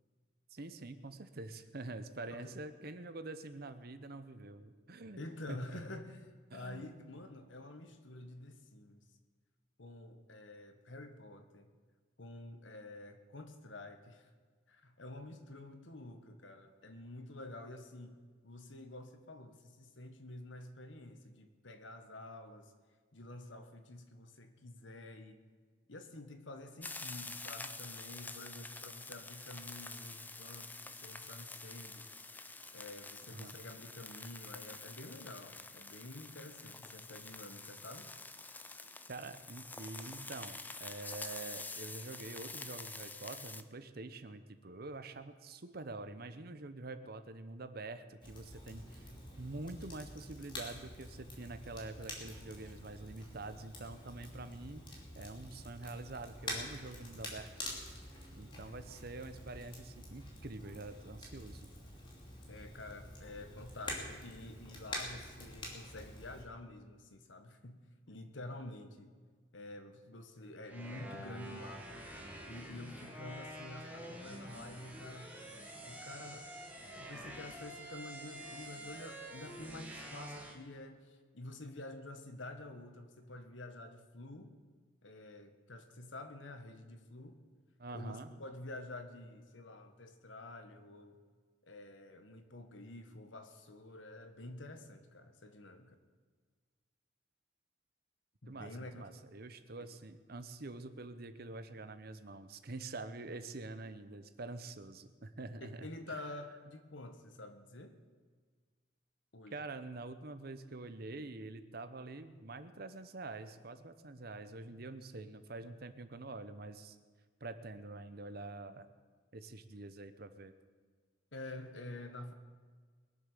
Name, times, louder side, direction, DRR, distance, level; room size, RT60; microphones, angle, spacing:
voice 1, 0.5-5.2 5.5-5.8 6.5-7.1 33.3-33.5 39.1-49.1 49.4-57.5 58.3-61.7 87.8-88.3 98.5-106.2 109.5-117.0 117.4-118.9 119.3-120.5, right 2 dB, 50° right, 11 dB, 0.9 m, -46 dB
voice 2, 5.2-6.2 6.5-9.0 9.8-11.7 12.2-14.3 14.7-22.7 23.1-25.4 25.9-32.1 32.7-38.1 62.5-67.8 68.1-69.1 69.5-72.1 72.4-75.4 75.8-76.5 76.9-84.5 85.0-87.4 87.9-91.2 91.6-95.9 98.4-99.0 105.6-108.0 109.3-109.5 121.3-122.3, left 2 dB, 75° left, 7 dB, 1.5 m, -49 dB
sound 1, 26.8-43.6, left 3 dB, 10° left, 0.5 m, -48 dB
Crackle, 48.2-66.4, left 1 dB, 25° left, 2.9 m, -47 dB
sound 2, 70.7-80.6, right 1 dB, 10° right, 1.9 m, -48 dB
22.0 x 7.6 x 6.8 m, 1.5 s
head